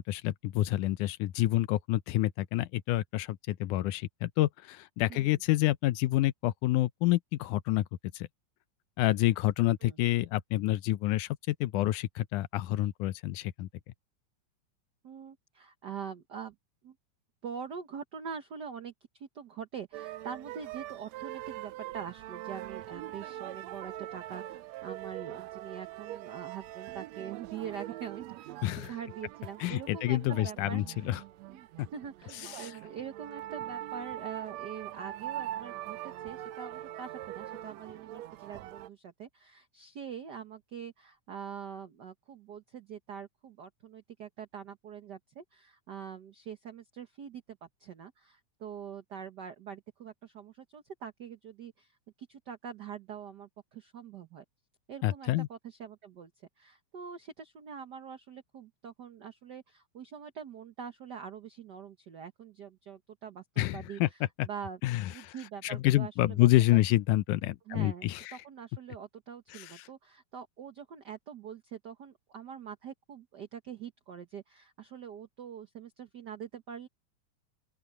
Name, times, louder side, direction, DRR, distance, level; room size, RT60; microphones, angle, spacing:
voice 1, 0.0-7.9 8.1-8.3 9.0-13.7 28.6-28.9 29.6-31.2 31.8-31.9 32.5-32.7 55.0-55.5 63.6-64.1 64.4-64.5 64.8-65.3 65.6-68.4 69.5-69.9, left 16 dB, 90° left, 2.2 m, -28 dB
voice 2, 5.1-5.4 9.8-10.0 15.0-16.5 16.8-16.9 17.4-31.1 31.5-32.3 32.6-51.9 52.2-54.4 54.9-56.3 56.6-64.0 64.4-64.8 65.1-66.5 67.7-76.9, right 7 dB, 55° right, 1.1 m, -44 dB
sound 1, 19.9-38.9, right 14 dB, 75° right, 1.7 m, -42 dB
open air
omnidirectional pair, 3.5 m